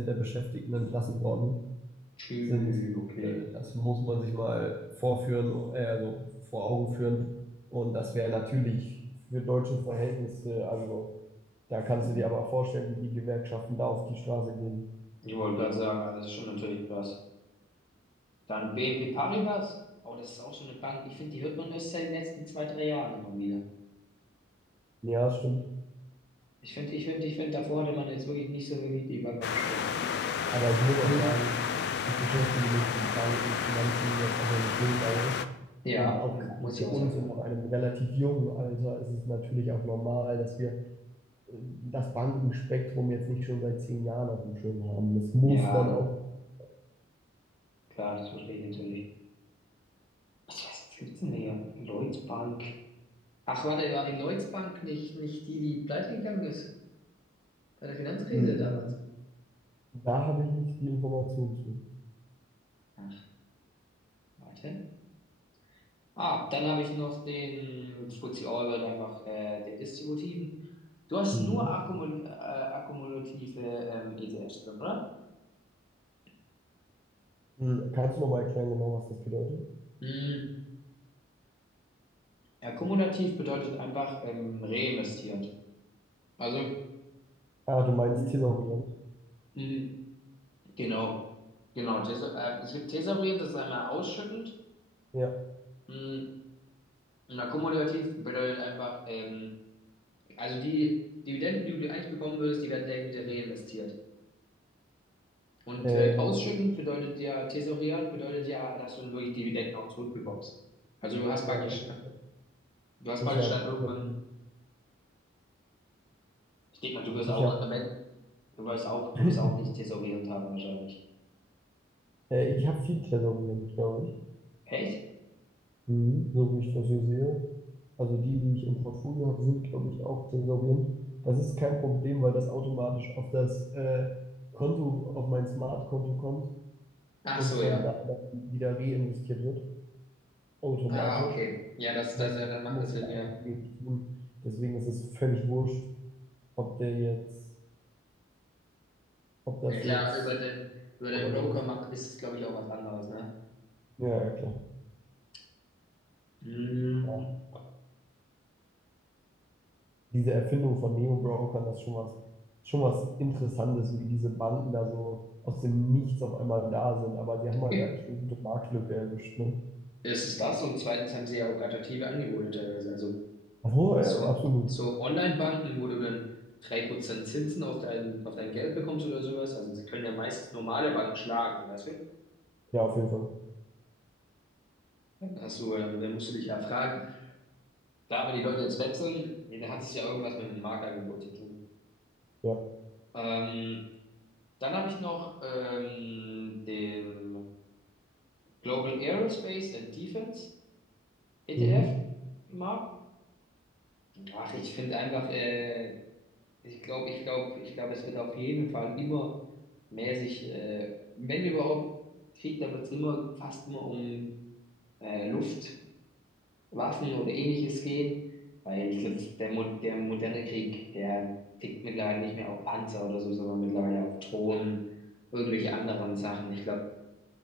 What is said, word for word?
der Beschäftigten entlassen worden sind. Okay. Das muss man sich mal vorführen, äh, also vor Augen führen. Und das wäre natürlich für deutsche Verhältnisse, also da kannst du dir aber vorstellen, wie die Gewerkschaften da auf die Straße gehen. Ich wollte gerade sagen, das ist schon natürlich krass. Dann B N P Paribas, oh, das ist auch so eine Bank, ich finde, die hört man erst seit den letzten zwei, drei Jahren immer wieder. Ja, stimmt. Ich finde, ich finde, ich finde, davor hatte man jetzt wirklich nicht so wirklich die Bank. Aber ich muss auch sagen, ich beschäftige mich mit Banken, Finanzen, jetzt auch in Bildung. Ja, auch muss für uns in einem relativ jungen Alter ist es natürlich auch normal, dass wir das Bankenspektrum jetzt nicht schon seit zehn Jahren auf dem Schirm haben. Das muss ja. man auch. Klar, das verstehe ich natürlich. Was gibt es denn hier? Lloyds Bank. Ach, warte, war die Lloyds Bank nicht, nicht die, die pleite gegangen ist? Bei der Finanzkrise mhm. damals? Da habe ich nicht die Information zu. Ach. Warte. Ah, dann habe ich noch den Fuzzy All einfach äh, den distributiven. Du hast mhm. nur akkumul äh, akkumulative ähm, E T Fs drin, oder? Mhm. Kannst du nochmal erklären, genau was das bedeutet? Mhm. Akkumulativ bedeutet einfach ähm, reinvestiert. Also. Ah, du meinst thesaurierend? Mhm. Genau. Genau. Äh, es gibt thesaurierend, das ist einmal ausschüttend. Ja. Mhm. Und akkumulativ bedeutet einfach, ähm, also die Dividenden, die du eigentlich bekommen würdest, die werden direkt wieder reinvestiert. Und äh, ausschüttend bedeutet ja, thesaurieren bedeutet ja, dass du wirklich Dividenden auch zurückbekommst. Also du hast praktisch, du hast praktisch dann irgendwann, ich denke mal, du wirst auch, du wirst auch, du wirst auch nicht thesaurierend haben wahrscheinlich. Äh, ich habe viel thesaurierend, glaube ich. Echt? Mhm, so wie ich das hier sehe. Also die, die ich im Portfolio habe, sind, glaube ich, auch thesaurierend. Das ist kein Problem, weil das automatisch auf das äh, Konto, auf mein Smart-Konto kommt. Ach so, ja. Da, da wieder reinvestiert wird. Automatisch. Ah, okay. Ja, das, das, ja, dann macht das Sinn, ja. Deswegen ist es völlig wurscht, ob der jetzt. Ob das ja, klar, jetzt, über den, über den Broker macht, ist es, glaube ich, auch was anderes, ne? Ja, ja, klar. Mhm. Ja. Diese Erfindung von Neo-Brokern, das ist schon was, schon was Interessantes, wie diese Banken da so aus dem Nichts auf einmal da sind, aber sie haben halt okay. eine gute Marktlücke erwischt. Ne? Erstens das und zweitens haben sie ja auch attraktive Angebote teilweise. Also oh, ja, so, absolut. So Online-Banken, wo du dann drei Prozent Zinsen auf dein, auf dein Geld bekommst oder sowas, also sie können ja meistens normale Banken schlagen, weißt du? Ja, auf jeden Fall. Achso, dann musst du dich ja fragen, da aber die Leute jetzt wechseln, da hat es ja irgendwas mit dem Marktangebot zu tun. Ja. Ähm, dann habe ich noch ähm, den Global Aerospace and Defense E T F im Markt. Ach, ich finde einfach, äh, ich glaube, ich glaube, ich glaube, es wird auf jeden Fall immer mäßig, äh, wenn überhaupt kriegt, dann wird es immer fast immer um äh, Luftwaffen oder ähnliches gehen. Weil ich glaube, der, der moderne Krieg, der tickt mittlerweile nicht mehr auf Panzer oder so, sondern mittlerweile auf Drohnen, irgendwelche anderen Sachen. Ich glaube,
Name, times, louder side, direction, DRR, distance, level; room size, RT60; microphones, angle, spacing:
voice 1, 0.0-1.6 2.5-2.8 3.2-7.3 7.7-9.0 9.3-11.1 11.7-14.9 25.0-25.7 30.5-31.5 32.1-35.4 36.0-40.8 41.5-46.1 46.6-46.7 58.3-58.8 60.0-61.8 71.3-71.7 77.6-79.6 87.7-88.8 95.1-95.4 105.8-106.5 111.4-112.1 113.2-114.1 117.3-117.5 119.2-119.6 122.3-124.1 125.9-127.4 128.0-130.9 131.2-134.1 134.5-136.5 137.4-139.6 140.6-141.4 142.2-144.0 144.4-145.8 146.6-147.3 149.5-150.0 151.1-151.6 154.0-154.7 157.0-157.2 160.1-162.1 162.6-169.6 173.6-174.7 182.7-183.3 192.4-192.7 201.6-201.9, equal, 10° right, 2 dB, 0.4 m, -30 dB
voice 2, 2.2-3.3 12.1-12.3 15.2-17.1 18.5-19.8 20.0-22.3 22.5-23.6 26.6-29.8 31.0-31.2 35.8-37.3 45.4-45.9 47.9-49.0 50.5-52.7 53.5-56.6 57.8-58.9 63.0-63.2 64.4-64.8 66.2-70.5 71.1-75.0 80.0-80.5 82.6-85.5 86.4-86.8 88.1-88.3 89.5-89.9 90.8-91.1 91.7-94.5 95.9-96.3 97.3-99.5 100.4-100.9 101.3-103.9 105.7-110.5 111.0-111.8 113.0-114.1 116.8-117.8 118.6-121.0 124.7-125.0 137.2-137.8 140.9-141.5 141.8-143.3 149.7-150.6 151.0-153.3 156.4-157.2 167.7-167.8 170.0-173.2 174.0-174.3 174.7-176.2 176.6-182.0 185.2-187.3 188.1-191.5 193.1-193.8 194.6-197.4 198.6-200.5 201.5-201.8 202.5-202.8 204.1-205.9 206.6-209.3 209.9-210.9 211.2-211.8 212.4-214.3 215.0-215.7 216.7-218.1 218.6-221.3 221.6-224.8 225.3-226.7, left 1 dB, 25° left, 0 dB, 1.2 m, -33 dB
sound 1, 29.4-35.5, left 7 dB, 55° left, 0.3 m, -31 dB
6.6 x 5.5 x 3.2 m, 0.95 s
head